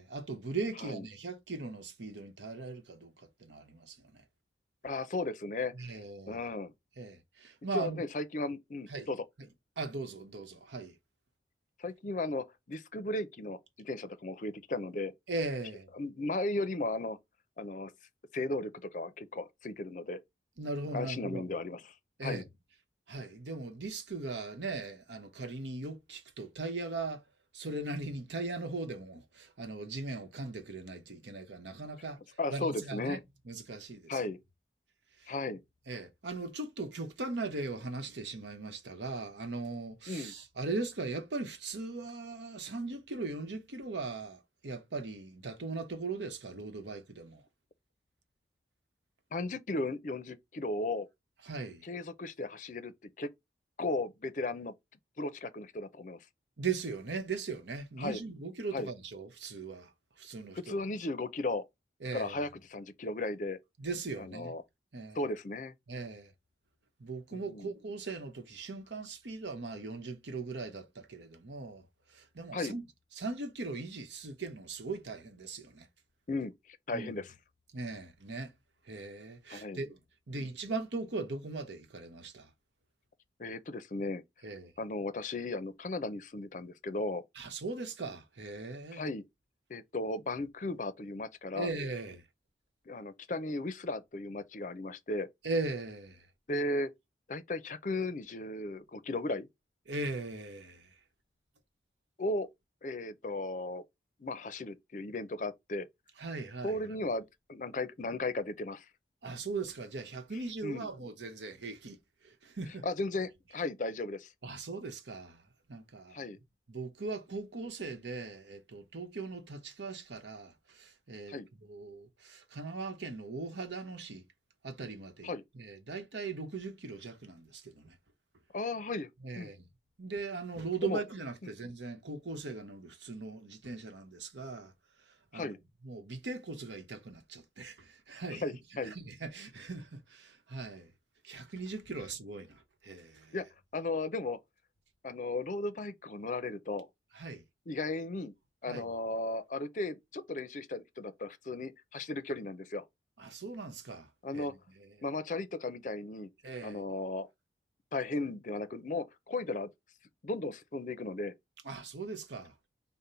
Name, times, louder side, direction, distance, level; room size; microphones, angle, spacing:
voice 1, 0.0-4.2 5.7-6.5 7.0-8.0 8.9-9.1 9.4-9.5 9.8-11.0 15.3-15.9 20.6-21.4 22.2-22.5 23.1-27.2 27.5-33.2 33.4-34.2 35.2-35.3 35.9-47.4 51.4-51.8 56.6-60.8 62.0-62.4 63.8-64.5 64.9-65.2 65.9-66.3 67.0-72.8 73.1-75.9 76.9-77.2 77.7-78.5 78.8-80.0 80.3-82.5 84.4-84.7 87.3-89.0 91.5-92.2 95.4-96.3 99.9-101.0 106.2-106.8 109.2-112.0 112.2-112.9 114.4-115.4 115.7-116.3 116.7-121.4 121.6-124.2 124.6-128.0 129.2-129.7 130.0-134.7 135.0-138.4 138.8-140.9 141.2-143.4 147.1-147.4 148.7-148.9 153.2-154.5 154.8-154.9 156.4-156.8 161.6-162.5, right 3 dB, 85° right, 0.9 m, -39 dB
voice 2, 4.8-6.0 6.3-6.7 7.7-9.2 11.8-15.1 16.0-17.2 17.6-17.9 18.3-20.2 20.9-21.8 22.2-22.4 32.4-33.2 34.1-34.4 35.3-35.6 40.1-40.3 49.3-51.1 51.8-53.3 53.8-54.7 55.2-56.2 58.0-58.2 58.7-58.9 60.5-61.6 62.1-63.6 64.2-64.6 65.1-65.7 67.3-67.7 72.5-72.7 76.3-77.3 79.5-79.8 80.3-80.5 83.4-84.2 84.8-87.2 88.9-89.2 89.7-91.7 92.9-95.3 96.5-96.9 97.3-99.5 102.2-102.5 102.8-103.8 104.2-105.9 106.6-108.9 110.6-110.9 112.8-114.3 116.1-116.4 121.3-121.5 125.2-125.4 128.5-129.1 129.4-129.5 130.8-131.0 135.3-135.6 138.3-139.0 143.3-143.5 143.7-144.4 145.0-146.9 147.7-148.3 148.6-152.8 154.2-154.5 155.0-156.3 156.6-157.3 157.9-159.7 160.2-161.3, left 2 dB, 45° left, 0.5 m, -36 dB
5.3 x 2.1 x 4.3 m
head